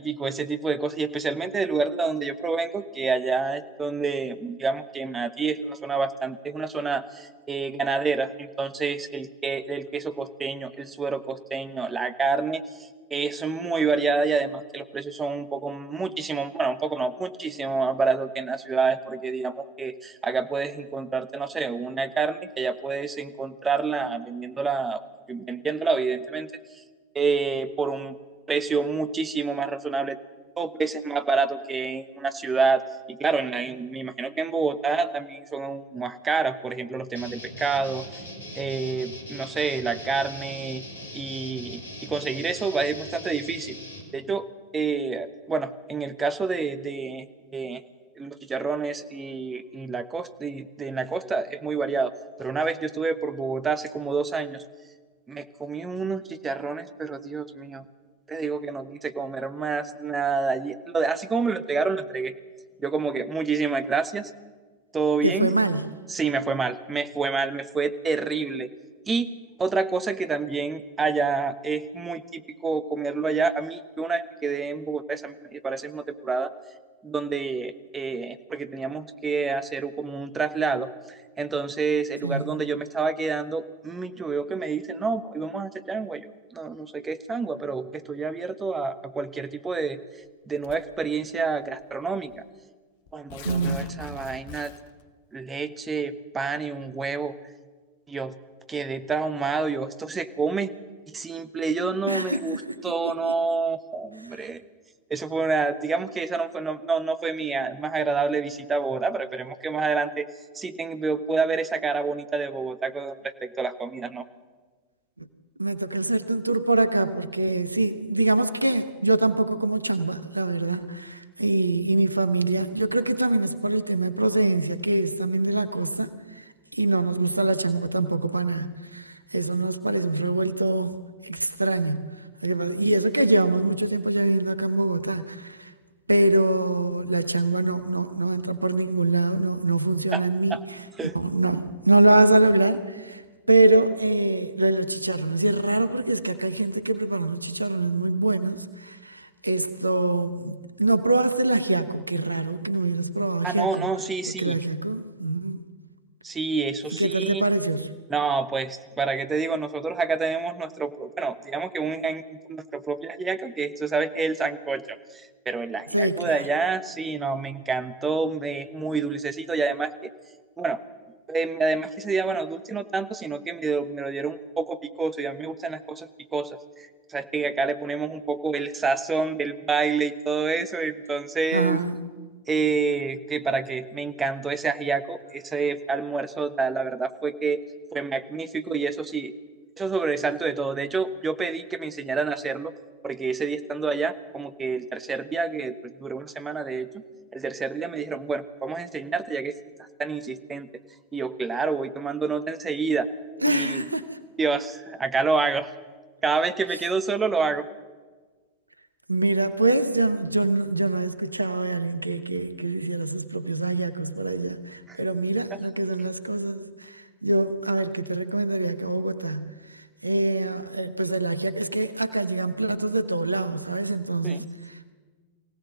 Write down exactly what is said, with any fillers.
Pico, ese tipo de cosas, y especialmente del lugar de donde yo provengo, que allá es donde, digamos que Manatí es una zona bastante, es una zona eh, ganadera, entonces el, que- el queso costeño, el suero costeño, la carne es muy variada y además que los precios son un poco, muchísimo, bueno, un poco no, muchísimo más baratos que en las ciudades, porque digamos que acá puedes encontrarte, no sé, una carne que allá puedes encontrarla vendiéndola, vendiéndola evidentemente eh, por un precio muchísimo más razonable, dos veces más barato que en una ciudad. Y claro, en la- en- me imagino que en Bogotá también son aún más caras, por ejemplo, los temas de pescado, eh, no sé, la carne, y, y conseguir eso va- es bastante difícil. De hecho, eh, bueno, en el caso de, de- de los chicharrones y, y la costa, y de, en la costa es muy variado, pero una vez yo estuve por Bogotá hace como dos años, me comí unos chicharrones, pero Dios mío, te digo que no quise comer más nada de allí. Lo de- así como me lo entregaron, lo entregué. Yo como que muchísimas gracias, todo Te fue bien. mal. Sí, me fue mal, me fue mal, me fue terrible. Y otra cosa que también allá es muy típico comerlo allá. A mí, yo una vez me quedé en Bogotá esa misma, para esa misma temporada, donde, eh, porque teníamos que hacer un- como un traslado. Entonces, el lugar Sí. donde yo me estaba quedando, mm, yo veo que me dicen, no, hoy vamos a hacer changua. Yo, no, no sé qué es changua, pero estoy abierto a, a cualquier tipo de, de nueva experiencia gastronómica. Cuando yo veo esa vaina, leche, pan y un huevo, yo quedé traumado. Yo, esto se come y simple, yo no me gustó, no, hombre. Eso fue una, digamos que esa no fue, no, no, no fue mi ah, más agradable visita a Bogotá, pero esperemos que más adelante sí tenga, pueda ver esa cara bonita de Bogotá con respecto a las comidas, ¿no? Me toca hacerte un tour por acá porque sí, digamos que yo tampoco como changua, la verdad. Y, y mi familia, yo creo que también es por el tema de procedencia, que es también de la costa, y no nos gusta la changua tampoco para nada. Eso nos parece un revuelto extraño. Lo que pasa- Y eso que llevamos mucho tiempo ya viviendo acá en Bogotá, pero la changua no, no, no entra por ningún lado, no, no funciona en mí, no, no, no lo vas a lograr. Pero eh, lo de los chicharrones sí es raro porque es que acá hay gente que prepara unos chicharrones muy buenos. Esto, no probaste el ajiaco, qué raro que no hubieras probado Ah, no, ajiaco, no, sí, porque el sí, ajiaco, mm, sí, eso ¿qué tal te sí. pareció? No, pues, ¿para qué te digo? Nosotros acá tenemos nuestro, pro- bueno, digamos que un, un- nuestro propio ajiaco, que tú sabes que es el sancocho, pero el Sí, ajiaco de claro. allá, sí, no, me encantó, me- es muy dulcecito y además que, bueno, em, además que ese día, bueno, dulce no tanto, sino que me, lo me lo dieron un poco picoso y a mí me gustan las cosas picosas. Sabes que acá le ponemos un poco el sazón del baile y todo eso, entonces Ajá. eh, que para que me encantó ese ajiaco, ese almuerzo, la, la verdad fue que fue magnífico y eso sí, eso sobresalto de todo. De hecho, yo pedí que me enseñaran a hacerlo porque ese día estando allá, como que el tercer día, que pues, duró una semana de hecho, el tercer día me dijeron, bueno, vamos a enseñarte ya que estás tan insistente. Y yo, claro, voy tomando nota enseguida y Dios, acá lo hago. Cada vez que me quedo solo lo hago. Mira, pues yo, yo, no, yo no he escuchado de alguien que, que, que hiciera sus propios hallacos por allá, pero mira lo que son las cosas. Yo, a ver, ¿qué te recomendaría acá en Bogotá? Eh, eh, pues el ajiaco, es que acá llegan platos de todos lados, ¿sabes? Sí. Entonces,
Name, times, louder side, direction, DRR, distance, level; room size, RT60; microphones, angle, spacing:
voice 1, 0.0-25.0 25.3-26.5 27.1-28.2 28.5-30.2 30.6-32.8 33.1-38.1 38.5-40.9 41.1-43.8 44.1-44.5 44.7-47.8 48.2-52.1 52.4-54.6 55.3-57.8 58.3-62.3 62.8-64.3 64.9-65.5 66.1-68.7 69.1-69.3 69.6-76.5 77.0-90.0 90.5-92.4 93.1-94.7 95.3-97.3 98.1-98.4 98.7-100.7 101.1-104.6 105.1-110.3 110.5-114.3 140.1-140.2 140.5-140.6 141.0-141.1 153.4-154.6 156.2-157.4 158.1-169.9 170.6-170.8 171.3-181.8 182.5-187.6 187.9-189.3 189.8-192.7 193.0-196.9 197.3-199.5 200.0-200.7 201.1-203.1 203.4-203.8 204.4-205.7 206.2-207.7 214.9-215.0 224.2-224.4, right 4 dB, 15° right, 10 dB, 1.2 m, -28 dB
sound 1, 37.1-44.0, left 1 dB, 75° left, 3.4 m, -40 dB
voice 2, 65.2-65.9 82.2-82.4 93.4-94.0 102.1-102.6 103.2-103.3 115.6-126.4 126.7-131.0 131.2-132.1 132.4-135.7 136.1-143.2 143.5-153.9 154.4-155.6 157.0-157.9 165.9-166.4 181.5-182.0 203.4-204.0 209.1-224.9, right 2 dB, 85° right, 13 dB, 1.0 m, -24 dB
Tearing, 90.6-91.0 91.9-92.0 92.3-92.4 93.1-95.0, left 7 dB, 50° left, 1.4 m, -40 dB
24.0 x 17.0 x 7.6 m, 1.4 s
figure-of-eight pair, 90°, 0 cm